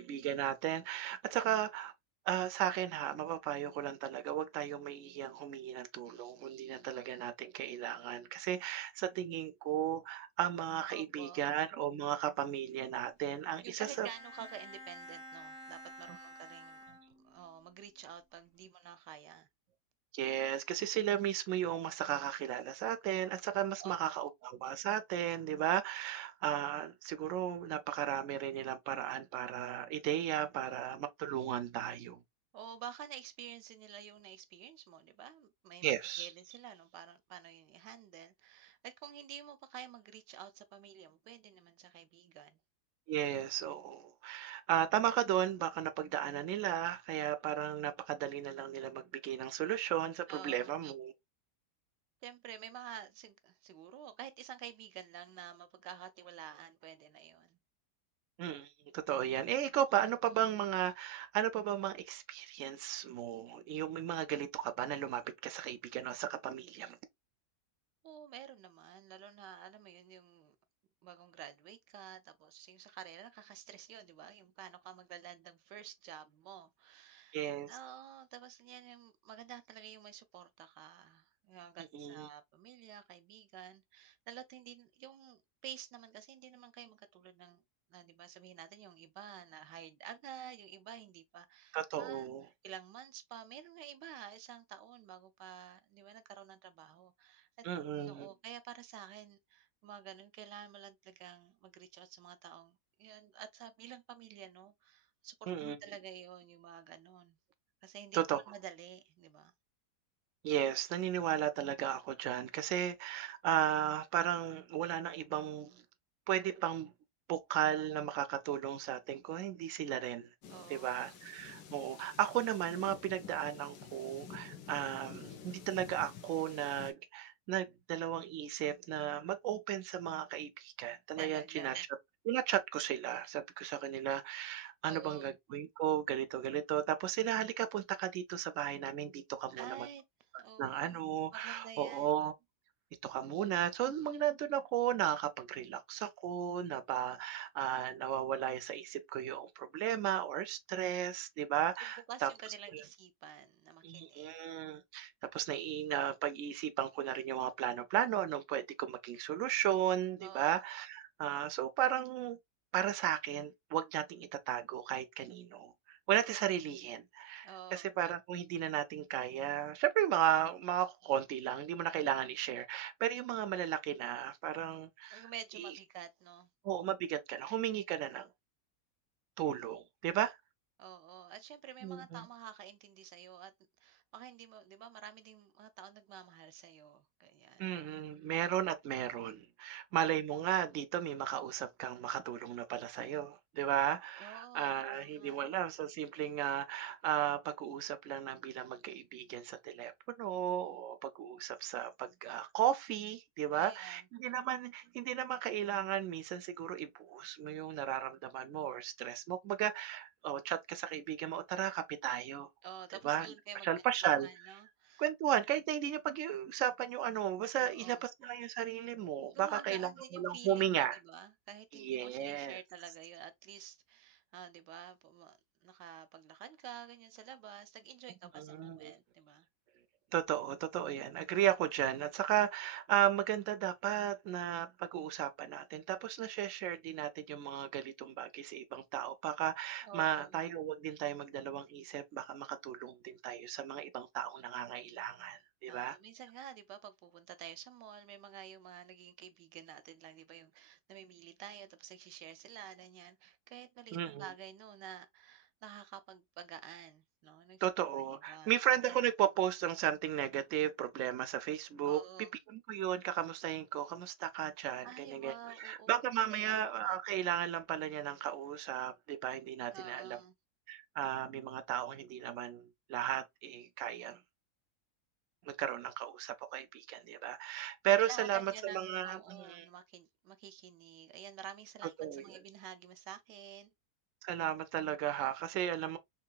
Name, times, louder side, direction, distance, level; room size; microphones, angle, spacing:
voice 1, 0.0-1.9 2.3-14.1 20.1-32.2 35.8-36.3 43.1-51.1 58.4-67.0 77.3-77.7 81.8-82.3 91.7-92.4 97.6-98.3 105.5-105.8 108.1-108.4 110.4-115.8 116.3-116.9 117.3-120.3 120.7-131.9 132.2-139.9 140.6-142.3 143.0-152.3 152.7-152.8 153.8-162.4 162.7-175.3 175.6-175.7 176.6-178.3 179.4-180.4 181.8-182.3 187.6-199.9 200.2-212.5 213.0-213.3 213.6-214.3 215.0-221.0 221.7-222.6 228.3-228.9 230.1-246.0 253.9-254.3 257.6-262.0 262.5-270.2 270.7-274.2 275.5-279.7 282.0-282.2 284.2-286.0, right 12 dB, 75° right, 0.7 m, -35 dB
voice 2, 10.9-11.4 13.6-16.8 17.2-19.5 23.8-24.2 32.5-42.6 50.3-50.7 52.2-57.6 68.0-70.6 71.0-87.6 87.9-92.3 92.6-97.7 98.0-107.4 107.8-109.5 120.5-121.2 131.2-131.8 134.9-135.3 139.5-140.0 140.3-141.0 141.3-142.1 152.1-154.3 160.2-160.6 167.4-167.9 175.1-176.5 180.8-183.5 183.8-187.7 194.2-195.4 203.5-204.1 212.6-213.7 214.0-215.0 217.6-218.0 219.3-229.5 239.8-240.4 245.7-257.7 258.1-258.5 261.8-262.3 264.8-266.6 269.7-270.3 278.0-283.7, right 11 dB, 90° right, 1.2 m, -50 dB
Bowed string instrument, 13.9-17.6, equal, 35° left, 1.4 m, -51 dB
sound 1, 120.4-126.9, left 7 dB, 85° left, 1.3 m, -50 dB
3.8 x 2.8 x 2.2 m
omnidirectional pair, 1.8 m